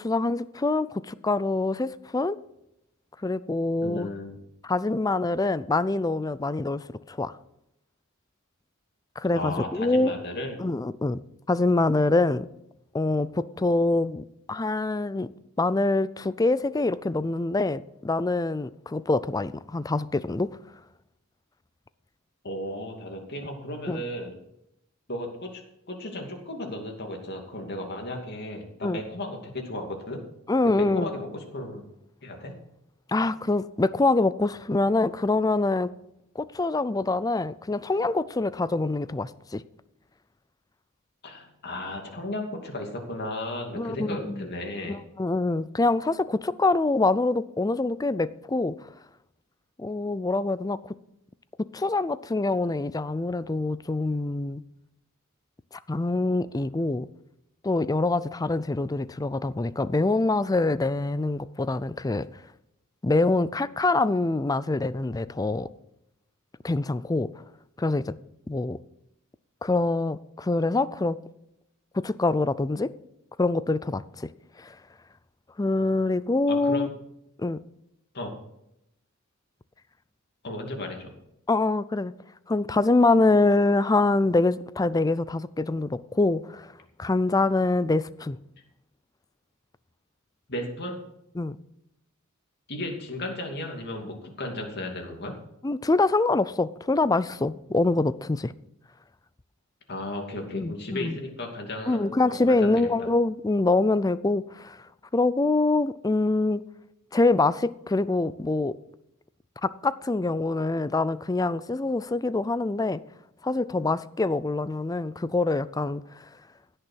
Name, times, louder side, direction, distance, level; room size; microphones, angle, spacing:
voice 1, 0.0-2.4 3.2-4.1 4.6-7.3 9.2-10.1 10.6-11.2 11.5-12.5 12.9-15.3 15.6-20.5 23.9-24.0 28.8-29.0 30.5-31.1 33.1-35.9 36.4-39.6 43.8-44.5 44.9-48.7 49.8-50.8 51.7-54.6 55.9-57.1 57.6-62.3 63.0-65.7 66.6-67.3 67.8-68.1 68.5-68.8 69.6-71.2 71.9-72.9 73.4-74.3 74.6-74.8 75.6-76.9 77.4-77.6 81.5-82.1 82.5-86.7 87.0-88.4 91.4-91.6 95.6-98.5 100.5-101.2 101.9-104.8 105.1-106.6 107.1-108.7 109.6-113.0 113.4-116.0, left 2 dB, 15° left, 0.4 m, -25 dB
voice 2, 3.8-4.4 9.3-10.6 22.4-24.4 25.1-25.6 25.9-30.2 30.6-31.8 32.2-32.5 41.2-45.0 76.5-76.9 78.1-78.3 80.4-81.1 90.5-91.0 92.7-95.3 99.9-102.9, left 1 dB, 50° left, 2.6 m, -34 dB
16.5 x 6.7 x 6.3 m
head